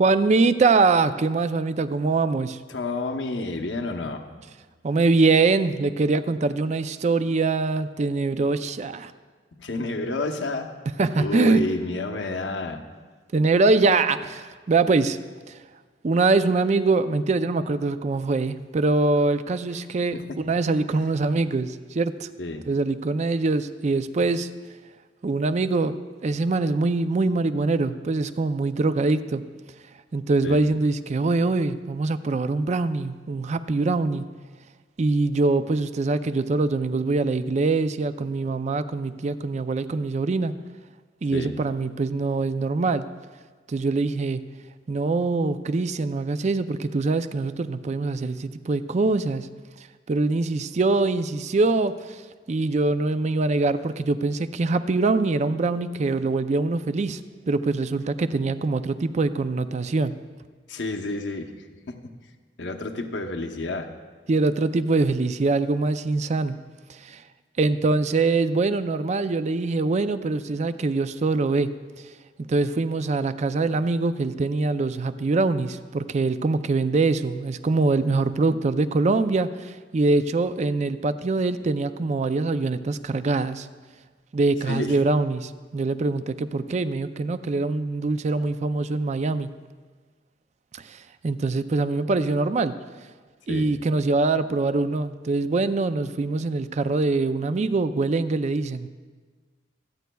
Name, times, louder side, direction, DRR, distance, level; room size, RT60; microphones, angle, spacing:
voice 1, 0.0-2.6 4.8-9.1 11.0-11.6 13.3-15.2 15.5-15.6 16.0-22.3 22.7-24.5 25.2-25.9 26.2-29.4 30.1-34.3 35.0-40.5 41.2-43.0 43.7-44.5 44.9-49.5 50.1-52.2 52.5-57.2 57.5-60.2 64.3-66.6 67.0-67.2 67.6-71.8 72.5-83.7 84.3-89.5 90.7-92.7 93.5-98.9, right 3 dB, 40° right, 12 dB, 0.4 m, -23 dB
voice 2, 2.7-4.3 9.6-10.7 11.2-12.9 20.1-20.4 22.4-22.7 30.4-30.6 41.3-41.6 60.7-61.5 61.9-62.1 62.6-63.9 84.7-85.0 93.5-93.7, left 2 dB, 85° left, 4 dB, 0.9 m, -30 dB
26.0 x 9.3 x 2.3 m, 1.5 s
head